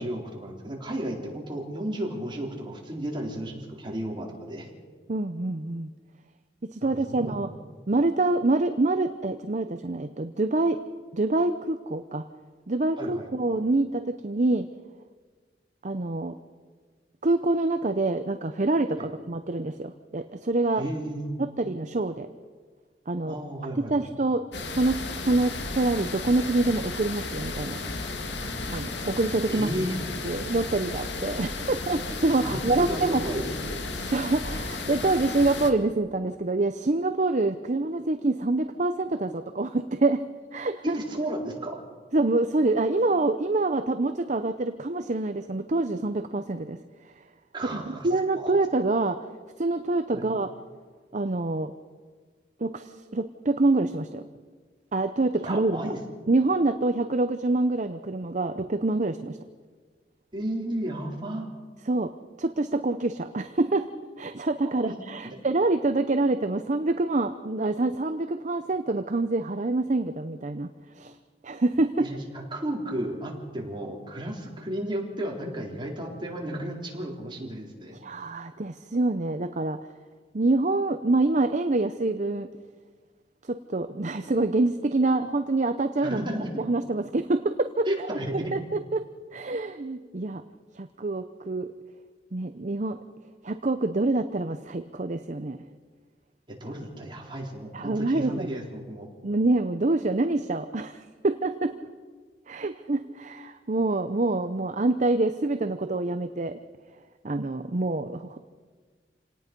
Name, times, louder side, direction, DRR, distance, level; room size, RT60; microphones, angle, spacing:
voice 1, 0.0-4.7 6.9-7.4 13.0-13.3 19.0-19.1 20.8-21.3 23.3-24.1 29.5-29.9 32.4-33.8 40.8-41.8 47.5-48.1 48.4-48.5 50.1-50.3 55.4-56.0 60.3-61.5 64.6-65.0 72.0-72.2 72.5-77.9 86.0-86.5 87.9-88.5 96.5-99.1, right 1 dB, 25° right, -1 dB, 4.1 m, -33 dB
voice 2, 5.1-5.9 6.6-7.5 7.9-10.8 11.1-12.2 12.7-14.7 15.8-16.3 17.2-20.8 21.4-22.3 23.1-23.3 23.9-24.4 24.7-27.8 28.7-29.7 30.2-33.2 34.1-40.2 40.5-41.0 42.1-46.8 47.6-49.2 49.6-50.5 51.1-51.7 52.6-54.2 54.9-55.9 56.3-59.4 61.9-62.1 62.4-63.9 64.2-71.1 71.4-72.1 78.0-79.8 80.3-82.5 83.5-86.2 86.7-87.9 88.5-89.0 89.3-90.4 90.7-91.7 92.3-93.0 93.4-95.6 97.7-98.5 99.2-101.7 102.5-106.6 107.2-108.4, right 2 dB, 45° right, 9 dB, 0.7 m, -26 dB
sound 1, 24.5-35.7, left 3 dB, 85° left, 2.1 m, -34 dB
28.0 x 18.5 x 5.3 m, 1.5 s
head